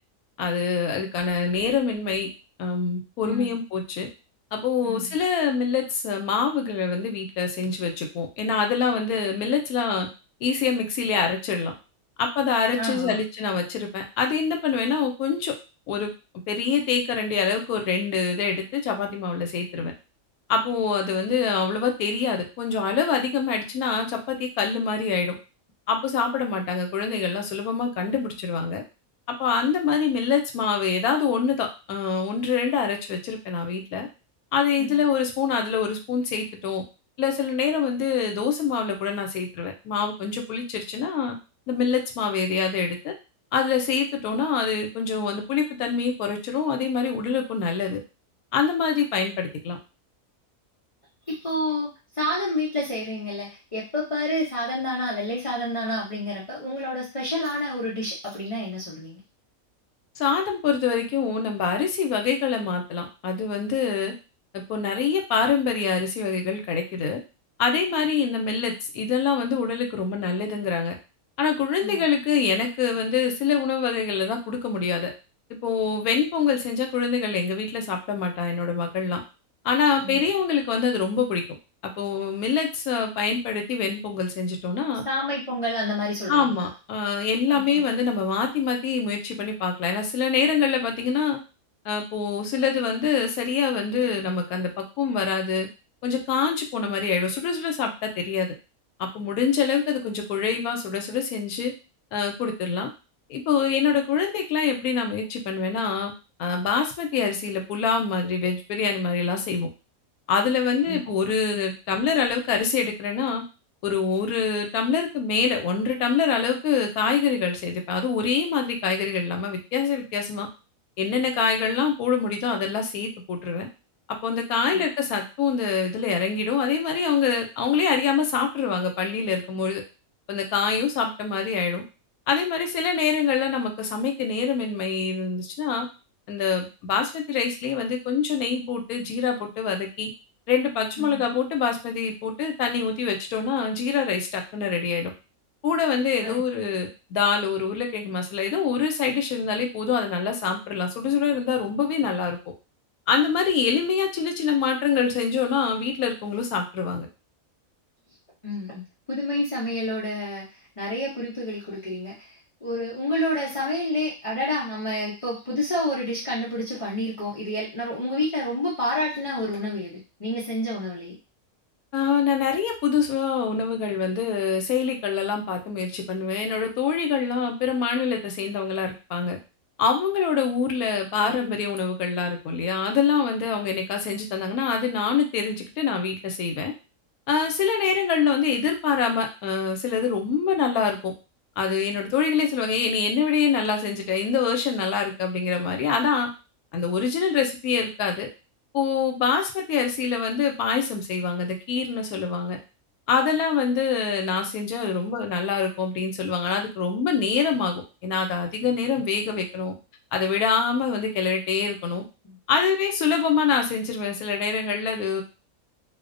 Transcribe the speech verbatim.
அது அதுக்கான நேரமின்மை, அம் ம். பொறுமையும் போச்சு. அப்போ ம். சில மில்லட்ஸ் மாவுகள வந்து வீட்ல செஞ்சு வச்சுக்குவோம். ஏன்னா, அதெல்லாம் வந்து மில்லட்ஸ்லாம் ஈஸியா மிக்ஸிலயே அரைச்சிடலாம். அப்ப அத அரைச்சு, ஆஹா. சலிச்சு நான் வச்சிருப்பேன். அது என்ன பண்ணுவேன்னா, கொஞ்சம் ஒரு பெரிய தேக்கரண்டி அளவுக்கு ஒரு ரெண்டு இத எடுத்து சப்பாத்தி மாவுல சேர்த்துருவேன். அப்போ அது வந்து அவ்வளவா தெரியாது. கொஞ்சம் அளவு அதிகமாயிடுச்சுன்னா, சப்பாத்தியே கல்லு மாரி ஆயிடும். அப்போ சாப்பிட மாட்டாங்க. குழந்தைகள்லாம் சுலபமா கண்டுபிடிச்சுருவாங்க. அப்போ அந்த மாரி மில்லட்ஸ் மாவு ஏதாவது ஒண்ணு தான். அ ஒன்று, ரெண்டு அரைச்சு வச்சிருப்பேன் நான் வீட்ல. அது ம். இதில ஒரு ஸ்பூன், அதில ஒரு ஸ்பூன் சேர்த்துட்டோம். இல்ல சில நேரம் வந்து தோசை மாவுல கூட நான் சேர்த்துருவேன். மாவு கொஞ்சம் புளிச்சிருச்சுன்னா, இந்த மில்லட்ஸ் மாவு எதையாவது எடுத்து அதில சேர்த்துட்டோம்னா, அது கொஞ்சம் அந்த புளிப்பு தன்மையும் குறைச்சிரும். அதே மாரி உடலுக்கும் நல்லது. அந்த மாதிரி பயன்படுத்திக்கலாம். இப்போ சாதம் வீட்ல செய்றீங்கல்ல, எப்ப பாரு சாதம் தானா, வெள்ளை சாதம் தானா அப்படிங்கிறப்ப, உங்களோட ஸ்பெஷலான ஒரு டிஷ் அப்படின்னா என்ன சொல்லுவீங்க? சாதம் பொறுத்தவரைக்கும் நம்ம அரிசி வகைகள மாத்தலாம். அது வந்து இப்போ நெறைய பாரம்பரிய அரிசி வகைகள் கிடைக்குது. அதே மாரி இந்த மில்லட்ஸ் இதெல்லாம் வந்து உடலுக்கு ரொம்ப நல்லதுங்கிறாங்க. ஆனா ம். குழந்தைகளுக்கு எனக்கு வந்து சில உணவு வகைகள்ல தான் குடுக்க முடியாது. இப்போ வெண்பொங்கல் செஞ்சா குழந்தைகள் எங்க வீட்ல சாப்பிட மாட்டா என்னோட மகள்லாம். ஆனா ம். பெரியவங்களுக்கு வந்து அது ரொம்ப பிடிக்கும். அப்போ மில்லட்ஸ் பயன்படுத்தி வெண்பொங்கல் செஞ்சுட்டோம்னா சாமை பொங்கல் அந்த மாரி ஆமா. சொல்றீங்களா? அ எல்லாமே ஆஹா. வந்து நம்ம மாத்தி, மாத்தி முயற்சி பண்ணி பார்க்கலாம். ஏன்னா சில நேரங்கள்ல பார்த்தீங்கன்னா, அ இப்போ சிலது வந்து சரியா வந்து நமக்கு அந்த பக்குவம் வராது. கொஞ்சம் காஞ்சு போன மாரி ஆயிடும். சுட, சுட சாப்பிட்டா தெரியாது. அப்போ முடிஞ்ச அளவுக்கு அது கொஞ்சம் குழைவா சுட, சுட செஞ்சு அ குடுத்துடலாம். இப்போ என்னோட குழந்தைக்குலாம் எப்படி நான் முயற்சி பண்ணுவேன்னா, அ பாஸ்மதி அரிசியில புலாவ் மாதிரி, வெஜ் பிரியாணி மாரிலாம் செய்வோம். அதுல வந்து இப்போ ம். ஒரு டம்ளர் அளவுக்கு அரிசி எடுக்கிறேன்னா, ஒரு 1 டம்ளருக்கு மேல ஒன்றரை டம்ளர் அளவுக்கு காய்கறிகள் சேர்த்துப்பேன். அதுவும் ஒரே மாதிரி காய்கறிகள் இல்லாம வித்தியாச வித்தியாசமா என்னென்ன காய்கள்லாம் போட முடியுதோ அதெல்லாம் சேர்த்து போட்டுருவேன். அப்போ அந்த காய்ல ம். இருக்க சத்தும் அந்த இதில இறங்கிடும். அதே மாரி அவங்க அவங்களே அறியாம சாப்ட்டுருவாங்க பள்ளியில இருக்கும்பொழுது. அந்த காயும் சாப்பிட்ட மாரி ஆயிடும். அதே மாரி சில நேரங்கள்ல நமக்கு சமைக்க நேரமின்மை இருந்துச்சுன்னா, அந்த பாஸ்மதி ரைஸ்லயே வந்து கொஞ்சம் நெய் போட்டு, ஜீரா போட்டு வதக்கி ரெண்டு பச்சை ம். மிளகா போட்டு, பாஸ்மதி போட்டு, தண்ணி ஊத்தி வச்சுட்டோம்னா, ஜீரா ரைஸ் டக்குன்னு ரெடி ஆயிடும். கூட வந்து ஏதோ அ. ஒரு தால், ஒரு உருளைக்கிழங்கு மசாலா, ஏதோ ஒரு சைட் டிஷ் இருந்தாலே போதும். அத நல்லா சாப்பிட்டுறலாம். சுட சுட இருந்தா ரொம்பவே நல்லாருக்கும். அந்த மாரி எளிமையா சின்ன சின்ன மாற்றங்கள் செஞ்சோம்னா, வீட்ல இருக்கவங்களும் சாப்ட்டுருவாங்க. ம். புதுமை சமையலோட நெறைய குறிப்புகள் குடுக்குறீங்க. ஒரு உங்களோட சமையல்லே, அடடா! நம்ம இப்போ புதுசா ஒரு டிஷ் கண்டுபிடிச்சு பண்ணியிருக்கோம். இது எல் நான் உங்க வீட்ல ரொம்ப பாராட்டுன ஒரு உணவு எது? நீங்க செஞ்ச உணவுலயே? ஆ நான் நெறைய புதுசா உணவுகள் வந்து செயலிகள்லலாம் பார்த்து முயற்சி பண்ணுவேன். என்னோட தோழிகள்லாம் பிற மாநிலத்த சேர்ந்தவங்களா இருப்பாங்க. அவங்களோட ஊர்ல பாரம்பரிய உணவுகள்லாம் இருக்கும் இல்லையா? அதெல்லாம் வந்து அவங்க என்னைக்காவது செஞ்சு தந்தாங்கன்னா, அது நானும் தெரிஞ்சுக்கிட்டு நான் வீட்ல செய்வேன். அ சில நேரங்கள்ல வந்து எதிர்பாராம அ சிலது ரொம்ப நல்லாருக்கும். அது என்னோட தோழிகளே சொல்லுவாங்க, "ஏய்! நீ என்ன விடயே நல்லா செஞ்சுட்ட. இந்த வெர்ஷன் நல்லாருக்கு." அப்படிங்கிற மாரி. ஆனா, அந்த ஒரிஜினல் ரெசிபியே இருக்காது. இப்போ பாஸ்மதி அரிசியில வந்து பாயசம் செய்வாங்க. அந்த கீர்ன்னு சொல்லுவாங்க. அதெல்லாம் வந்து நான் செஞ்சா அது ரொம்ப நல்லாருக்கும் அப்படின்னு சொல்லுவாங்க. ஆனா, அதுக்கு ரொம்ப நேரம் ஆகும். ஏன்னா, அத அதிக நேரம் வேக வைக்கணும். அத விடாம வந்து கிளறிட்டே இருக்கணும். அதுவே சுலபமா நான் செஞ்சுருவேன். சில நேரங்கள்ல அது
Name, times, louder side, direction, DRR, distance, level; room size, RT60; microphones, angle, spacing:
voice 1, 0.4-2.3 2.6-4.1 4.5-10.1 10.4-11.7 12.2-15.5 15.9-16.1 16.5-19.9 20.5-25.3 25.9-28.8 29.4-34.1 34.5-36.8 37.2-41.4 41.7-43.1 43.5-48.0 48.5-49.8 60.2-64.1 64.5-67.2 67.6-71.0 71.4-75.1 75.6-79.2 79.6-81.4 81.8-85.0 86.3-91.4 91.8-95.7 96.0-98.5 99.0-101.7 102.1-102.9 103.3-106.1 106.4-109.7 110.3-113.4 113.8-120.5 121.0-123.7 124.2-129.8 130.3-131.8 132.3-135.9 136.3-140.1 140.5-145.1 145.6-152.4 153.1-157.1 171.9-179.4 179.8-186.7 187.3-191.1 191.6-196.3 196.7-198.3 198.7-202.6 203.1-209.7 210.1-212.0 212.5-215.2, left 6 dB, 85° left, 4 dB, 1.0 m, -25 dB
voice 2, 4.8-5.1 12.8-13.2 34.8-35.0 51.3-51.9 52.1-59.2 71.8-72.0 80.0-80.2 85.0-86.7 87.5-87.8 110.9-111.0 124.7-124.8 141.0-141.2 146.2-146.4 158.4-160.5 160.8-171.2 181.2-181.5 212.2-212.4, left 1 dB, 60° left, -7 dB, 0.3 m, -29 dB
2.5 x 2.1 x 2.4 m, 0.30 s
omnidirectional pair, 1.5 m